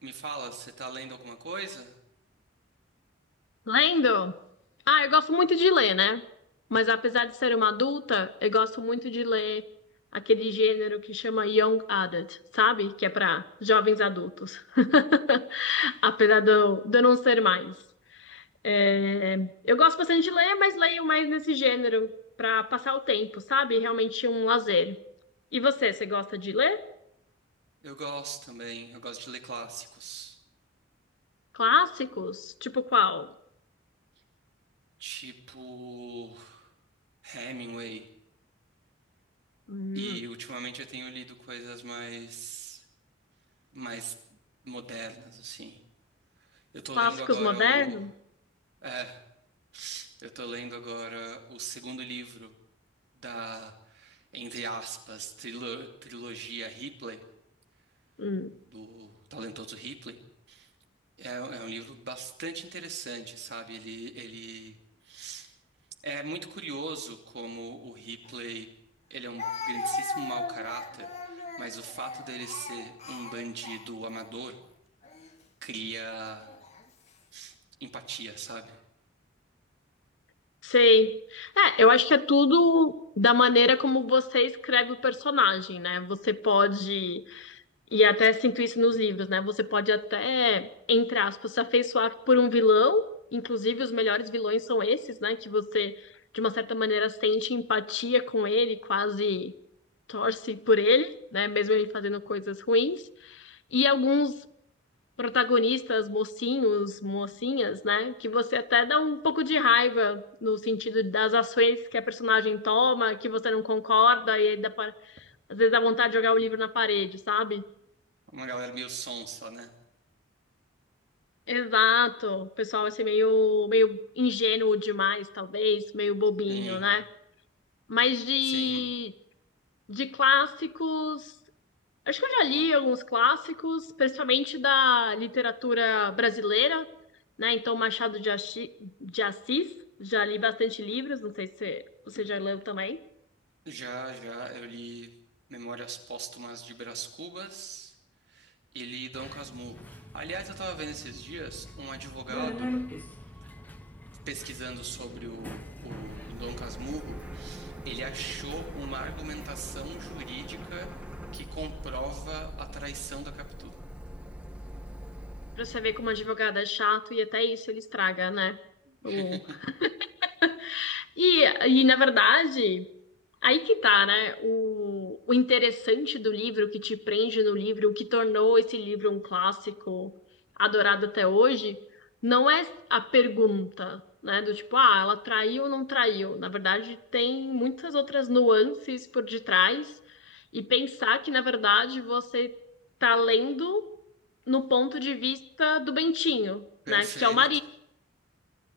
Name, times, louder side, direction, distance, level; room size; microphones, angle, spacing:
voice 1, 0.0-1.9 27.8-30.4 35.0-36.7 37.2-38.1 39.9-42.8 43.7-44.1 44.6-45.8 46.5-48.0 48.8-49.2 49.7-52.5 53.2-57.2 58.7-60.7 61.2-64.8 65.0-65.5 66.0-68.7 69.1-74.6 75.6-76.5 77.3-77.5 77.8-78.8 118.3-119.7 126.5-126.9 128.4-128.8 143.6-145.1 145.5-147.9 148.3-152.7 153.4-153.5 154.3-160.9 161.3-163.7 168.9-169.6 196.9-197.6, right 3 dB, 60° right, 2.9 m, -39 dB
voice 2, 3.7-4.4 4.9-6.2 6.7-9.6 10.1-17.7 18.2-22.1 22.4-25.0 25.5-26.8 31.5-33.3 39.7-40.2 47.0-48.1 58.2-58.6 80.6-87.6 87.9-93.0 93.3-95.9 96.3-99.5 100.1-103.0 103.3-103.4 103.7-104.3 105.2-114.9 115.5-117.6 121.5-127.0 127.9-129.1 129.9-131.2 132.1-136.9 137.4-139.7 140.0-143.0 165.6-168.6 169.0-169.4 169.8-169.9 170.2-172.9 173.4-180.1 180.6-181.8 182.2-189.9 190.5-192.5 193.0-193.8 194.5-197.6, left 4 dB, 80° left, 1.0 m, -25 dB
Speech, 68.2-68.3 69.4-74.3 75.0-75.3 76.2-76.8, left 3 dB, 35° left, 1.9 m, -37 dB
Subway metro underground, 149.1-157.2, left 1 dB, 10° left, 1.0 m, -42 dB
Printer, 155.9-166.3, equal, 5° right, 1.6 m, -42 dB
25.0 x 14.5 x 8.2 m
head